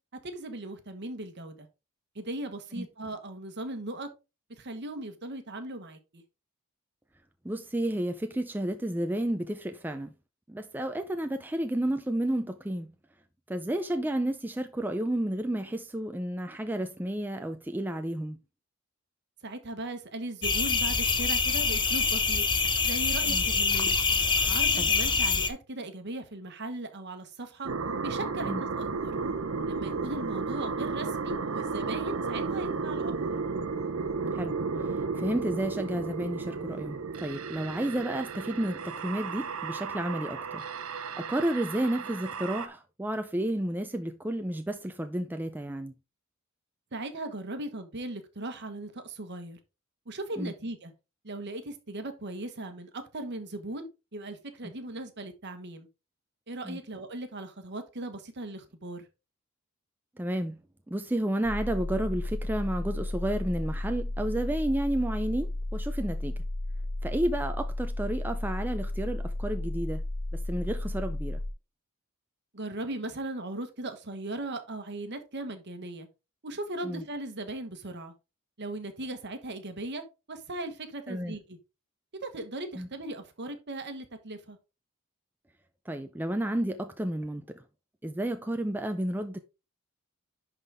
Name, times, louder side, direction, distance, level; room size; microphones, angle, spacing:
voice 1, 0.1-1.7 2.1-4.1 4.6-6.2 19.4-22.4 22.8-24.0 24.5-27.7 28.0-29.1 29.7-33.1 46.9-49.6 50.0-50.9 51.2-53.9 54.1-55.9 56.5-59.1 72.5-76.1 76.4-78.1 78.6-81.6 82.2-84.6, right 2 dB, 55° right, 1.4 m, -38 dB
voice 2, 7.4-10.1 10.5-12.9 13.5-18.4 23.3-23.4 24.8-24.9 28.4-28.6 34.3-45.9 50.4-50.5 54.6-54.7 56.6-56.8 60.2-60.6 60.9-66.4 67.0-70.0 70.3-71.4 76.8-77.0 81.1-81.3 82.8-82.9 85.9-87.6 88.0-89.4, right 1 dB, 10° right, 0.4 m, -31 dB
sound 1, 20.4-25.5, left 4 dB, 20° left, 0.8 m, -25 dB
sound 2, 27.6-42.7, right 4 dB, 75° right, 0.7 m, -33 dB
sound 3, 61.4-71.5, left 1 dB, 85° left, 0.7 m, -33 dB
11.0 x 4.0 x 3.4 m
head